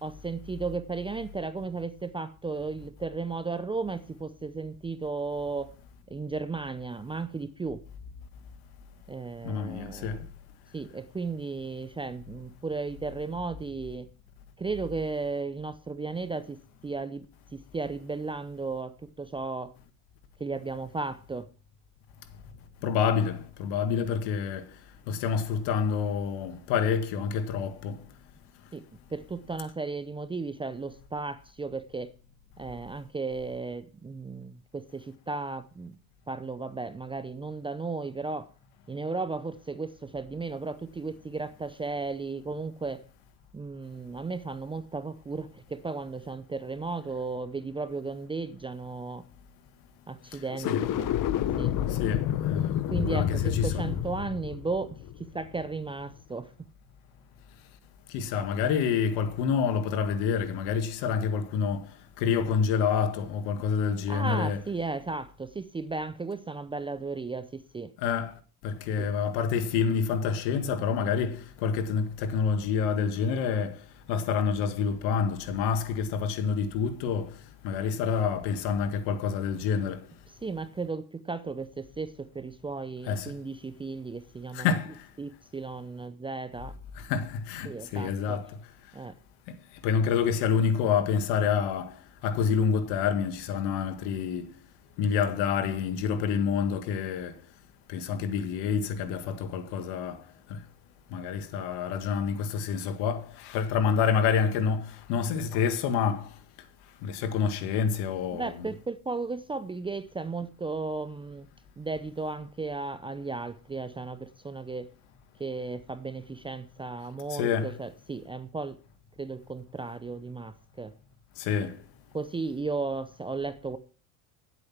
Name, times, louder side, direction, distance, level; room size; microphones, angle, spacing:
voice 1, 0.0-5.7 6.1-7.8 9.1-10.2 10.7-14.1 14.6-17.3 17.5-19.7 20.4-21.5 28.7-28.8 29.1-32.1 32.6-36.0 36.3-38.5 38.9-43.0 43.5-49.2 50.1-51.1 51.6-51.7 52.9-56.5 64.1-67.9 69.0-69.1 80.4-84.8 85.2-86.7 87.6-88.4 88.9-89.1 108.3-111.5 111.8-114.9 115.4-118.8 119.2-120.9 122.1-123.8, right 4 dB, 10° right, 0.5 m, -35 dB
voice 2, 9.4-10.2 22.8-24.6 25.1-28.0 50.6-50.8 51.9-53.9 58.1-61.9 62.2-64.6 68.0-68.3 68.6-73.8 74.1-77.3 77.6-80.0 83.0-83.3 84.5-85.0 87.0-88.6 89.8-91.9 92.2-94.5 95.0-97.3 97.9-100.2 100.5-100.6 101.1-106.3 107.0-108.7 117.3-117.7 121.4-121.8, left 6 dB, 65° left, 1.8 m, -28 dB
sound 1, 50.5-55.8, left 11 dB, 45° left, 1.0 m, -29 dB
10.0 x 8.2 x 5.8 m
supercardioid pair, 105°, 43 cm